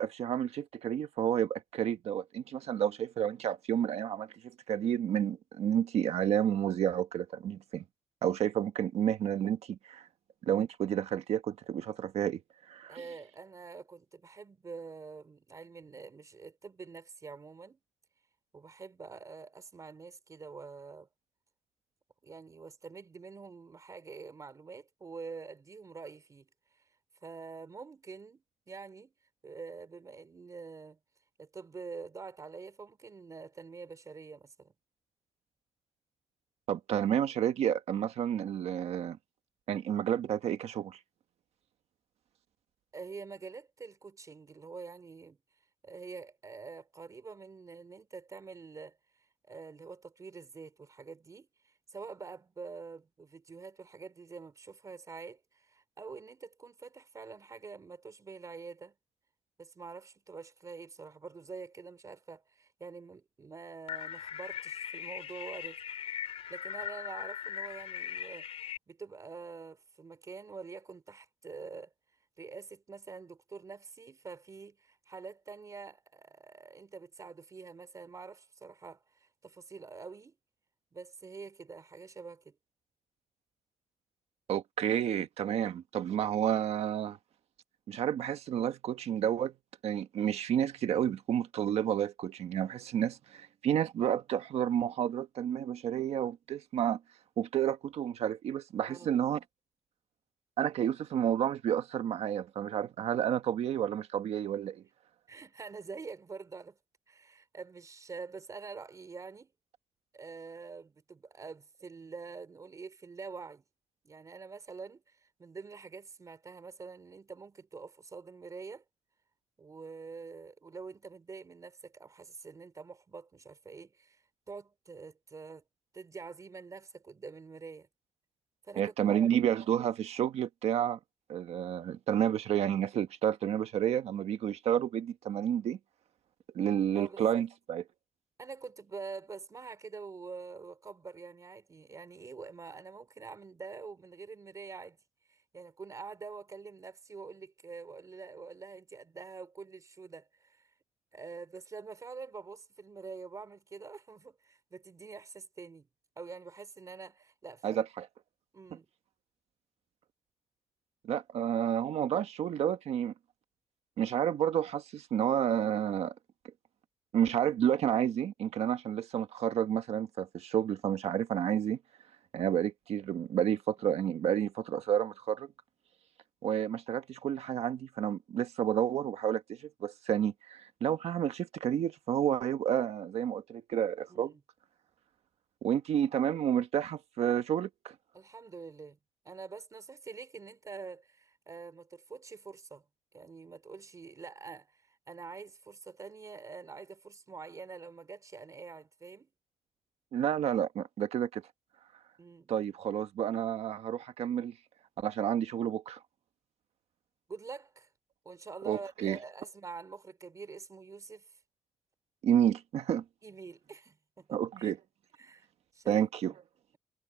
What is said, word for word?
افش هاعمل shift career فهو هيبقى الcareer دوّة، أنتِ مثلًا لو شايفة لو أنتِ ع في يوم من الأيام عملتِ shift career من إن أنتِ إعلام ومذيعة وكده تعمليه فين؟ أو شايفة ممكن المهنة اللي أنتِ لو أنتِ كنتِ دخلتيها كنتِ تبقي شاطرة فيها إيه؟ آآ أنا كنت باحب علم الن مش الطب النفسي عمومًا، وباحب أ أسمع الناس كده و يعني واستمد منهم حاجة معلومات وأدّيهم رأيي فيه، فممكن يعني آآ بما إن الطب ضاعت عليَّ فممكن تنمية بشرية مثلًا. طب تنمية بشرية دي مثلًا ال يعني المجالات بتاعتها إيه كشغل؟ هي مجالات الcoaching اللي هو يعني هي آآ قريبة من إن أنت تعمل آآ اللي هو تطوير الذات والحاجات دي، سواء بقى ب بفيديوهات والحاجات دي زي ما باشوفها ساعات، أو إن أنت تكون فاتح فعلًا حاجة ما تشبه العيادة، بس ما أعرفش بتبقى شكلها إيه بصراحة، برضه زيك كده مش عارفة يعني م ما ما خبرتش في الموضوع وعرفت، لكن أنا اللي أعرفه إن هو يعني بتبقى في مكان وليكن تحت رئاسة مثلًا دكتور نفسي، ففي حالات تانية آآ أنت بتساعده فيها مثلًا، ما أعرفش بصراحة تفاصيل أوي، بس هي كده حاجة شبه كده. أوكي تمام، طب ما هو مش عارف باحس إن الlife coaching دوّة يعني مش في ناس كتير أوي بتكون متطلبة life coaching يعني باحس الناس في ناس بقى بتحضر محاضرات تنمية بشرية وبتسمع وبتقرا كتب ومش عارف إيه، بس باحس إن هو أنا كيوسف الموضوع مش بيأثّر معايا، فمش عارف هل أنا طبيعي والّا مش طبيعي والّا إيه؟ أنا زيك برضه على فكرة، مش بس أنا رأيي يعني آآ بتبقى في ال نقول إيه، في اللاوعي، يعني أنا مثلًا من ضمن الحاجات سمعتها مثلًا إن أنت ممكن تقف قصاد المراية و ولو أنت متضايق من نَفْسك أو حاسس إن أنت مُحبَط مش عارفة إيه، تقعد ت ت تدّي عزيمة لنَفْسك قدّام المراية، فأنا هي كنت التمارين دي بياخدوها في الشغل بتاع آآ التنمية البشرية، يعني الناس اللي بتشتغل تنمية بشرية لمّا بييجوا يشتغلوا بيدّي التمارين دي لل آه للclients بالضبط. بتاعتهم. أنا كنت ب باسمعها كده و واكبّر يعني عادي، يعني إيه و ما أنا ممكن أعمل ده ومن غير المراية عادي، يعني أكون قاعدة وأكلّم نَفْسي وأقول لِك وأقول ل وأقول لها أنتِ قدّها وكل الشو ده. آآ بس لمّا فعلًا بابُص في المراية وباعمل كده بتدّيني إحساس تاني، أو يعني باحس إن أنا لأ ف عايز أضحك. إمم. لأ، آآ هو موضوع الشغل دوّة يعني مش عارف برضه حاسس إن هو مش عارف دلوقتي أنا عايز إيه، يمكن أنا عشان لسه متخرّج مثلًا ففي الشغل فمش عارف أنا عايز إيه، يعني أنا بقى لي كتير بقى لي فترة يعني بقى لي فترة قصيّرة متخرّج وما اشتغلتش كل حاجة عندي، فأنا لسه بادوّر وباحاول أكتشف، بس يعني لو هاعمل shift career فهو هيبقى زي ما قُلت لِك كده إخراج، إمم. وأنتِ تمام ومرتاحة في شغلِك؟ الحمد لله. أنا بس نصيحتي ليك إن أنت آآ ما ترفضش فرصة، يعني ما تقولش لأ، أنا عايز فرصة تانية، أنا عايزة فرصة معيّنة لو ما جاتش أنا قاعد، فاهم؟ لا، لا، لأ، لأ، ده كده، كده. إمم. طيب خلاص بقى أنا هاروح أكمّل علشان عندي شغل بُكرة. good luck وإن شاء الله أوكي، آآ أسمع عن مُخرج كبير اسمه يوسف إيميل. إيميل. أوكي، thank you. شكرًا.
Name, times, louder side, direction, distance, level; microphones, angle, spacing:
voice 1, 0.0-7.8 8.2-10.1 10.5-12.4 12.7-13.0 36.7-39.2 39.7-41.0 84.5-87.2 87.9-89.5 89.8-97.0 97.4-99.4 100.6-104.8 128.8-131.0 131.3-135.8 136.5-137.8 157.6-158.0 161.0-163.1 164.0-166.1 167.1-171.8 172.3-175.5 176.4-184.3 185.6-187.9 200.1-201.4 202.5-204.5 205.0-206.0 208.6-209.2 212.2-213.0 214.3-214.8 215.9-216.3, right 10 dB, 85° right, 1.5 m, -30 dB
voice 2, 12.9-17.8 18.5-21.1 22.2-26.8 27.2-29.1 29.4-31.0 31.4-34.7 42.9-45.4 45.8-59.0 59.6-65.8 66.1-71.9 72.4-80.3 80.9-82.6 98.9-99.2 105.3-106.8 107.1-109.5 110.1-113.6 114.0-118.8 119.6-125.6 125.9-127.9 128.6-129.3 136.9-137.4 138.4-145.0 145.3-150.7 151.1-155.9 156.2-157.9 158.5-158.9 173.8-173.9 184.1-184.4 188.1-189.0 189.2-192.8 193.1-199.3 202.2-202.5 207.3-207.9 208.2-211.4 213.2-214.8 215.2-215.5 215.7-216.4, right 4 dB, 30° right, 4.3 m, -46 dB
sound 1, 63.9-68.8, left 9 dB, 70° left, 4.0 m, -39 dB
wide cardioid pair, 155°, 11 cm